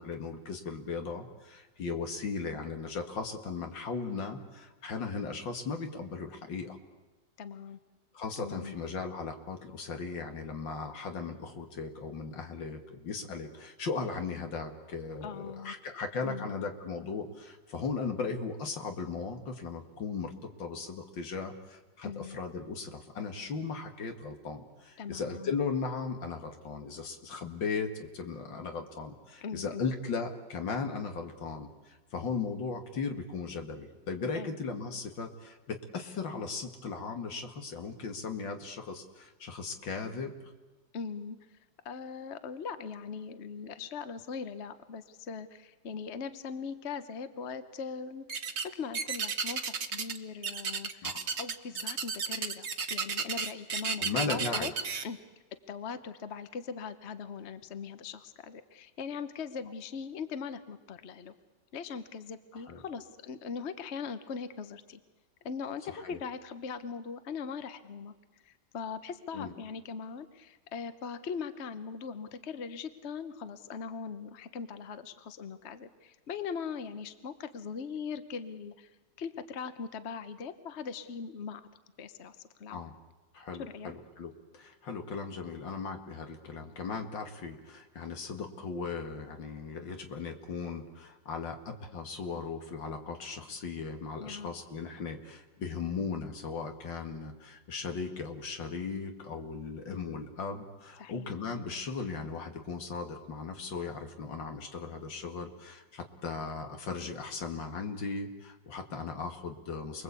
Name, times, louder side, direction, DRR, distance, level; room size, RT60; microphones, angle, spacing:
voice 1, 0.0-6.8 8.1-40.3 51.0-51.2 54.0-54.7 62.7-62.8 65.9-66.2 69.3-69.5 82.7-82.9 83.3-110.0, left 4 dB, 80° left, 5 dB, 2.7 m, -37 dB
voice 2, 7.4-7.8 8.4-8.8 15.2-15.7 16.2-16.7 22.0-22.4 25.0-25.5 29.4-29.9 34.3-34.6 40.9-41.6 41.8-51.1 51.4-54.7 55.0-55.2 55.7-61.3 61.7-65.0 65.4-68.1 68.4-81.7 82.0-82.8 83.6-83.9 94.2-94.5 101.0-101.3, left 6 dB, 40° left, 11 dB, 1.2 m, -40 dB
sound 1, 48.3-48.7 48.9-50.2 50.4-55.0, right 5 dB, 40° right, 1.3 m, -33 dB
29.0 x 21.5 x 8.3 m, 1.2 s
omnidirectional pair, 2.0 m